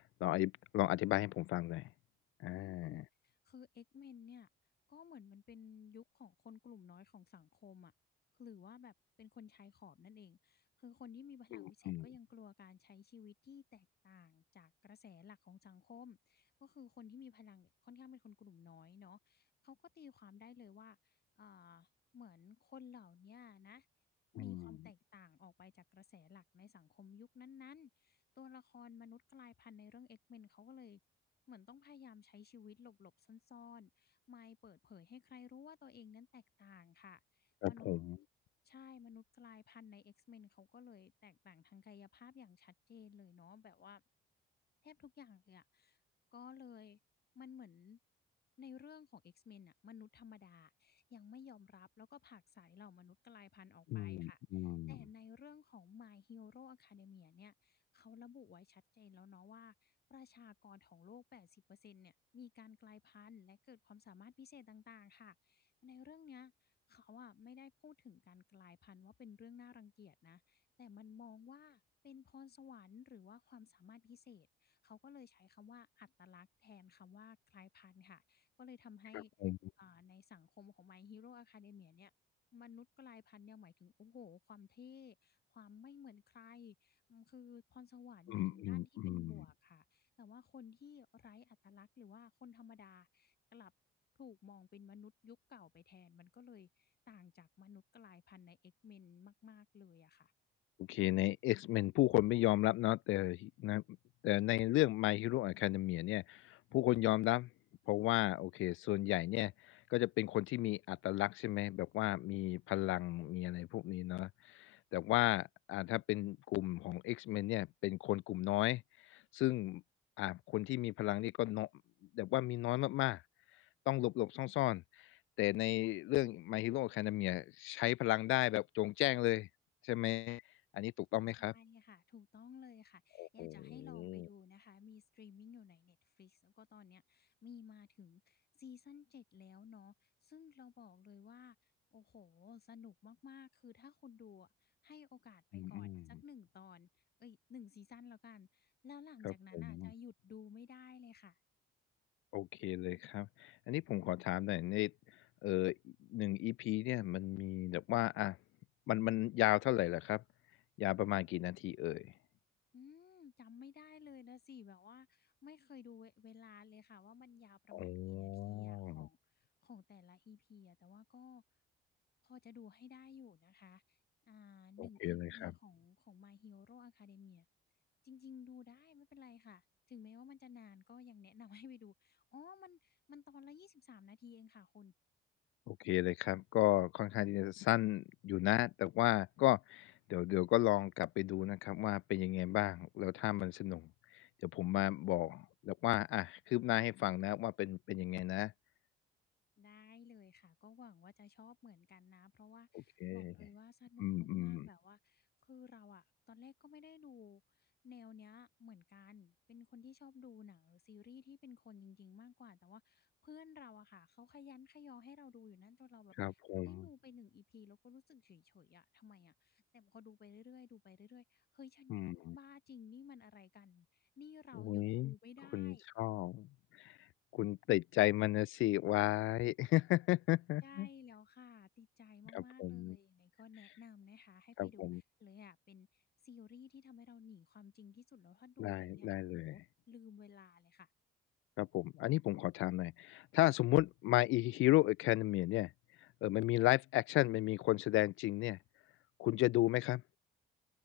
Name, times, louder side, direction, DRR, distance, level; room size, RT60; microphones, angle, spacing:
voice 1, 0.2-1.9 2.4-3.0 11.5-12.1 24.4-24.7 37.6-38.2 53.9-55.0 79.1-79.6 88.3-89.4 100.8-103.8 104.2-107.5 107.9-114.3 114.5-118.8 119.3-119.8 120.2-121.7 122.1-123.2 123.9-124.8 125.4-129.5 129.8-130.4 130.7-131.5 133.2-133.6 133.8-134.3 145.5-146.0 149.2-149.9 152.3-154.9 155.4-155.8 156.1-158.4 158.9-160.2 160.8-162.1 167.7-169.1 174.8-175.5 185.7-193.9 194.4-198.5 203.0-203.3 204.0-204.7 216.2-216.8 221.9-222.4 224.6-225.1 225.5-226.5 226.8-227.0 227.3-230.9 232.3-233.0 234.6-235.0 238.6-239.5 241.6-245.7 246.2-248.6 249.2-250.0, left 17 dB, 85° left, 0.5 m, -34 dB
voice 2, 2.5-4.5 4.9-7.9 8.4-21.9 22.1-23.9 24.3-31.0 31.5-37.9 38.6-44.0 44.8-46.0 46.3-47.0 47.3-48.0 48.6-66.5 66.9-79.3 79.8-82.1 82.5-93.7 94.2-100.3 131.4-141.6 141.9-146.9 147.2-151.4 162.7-169.2 169.6-171.4 172.2-174.0 174.3-177.5 178.0-184.9 199.6-216.4 216.6-221.9 222.3-225.8 230.6-240.9, left 8 dB, 55° left, 5.8 m, -57 dB
open air
cardioid pair, 90°, 20 cm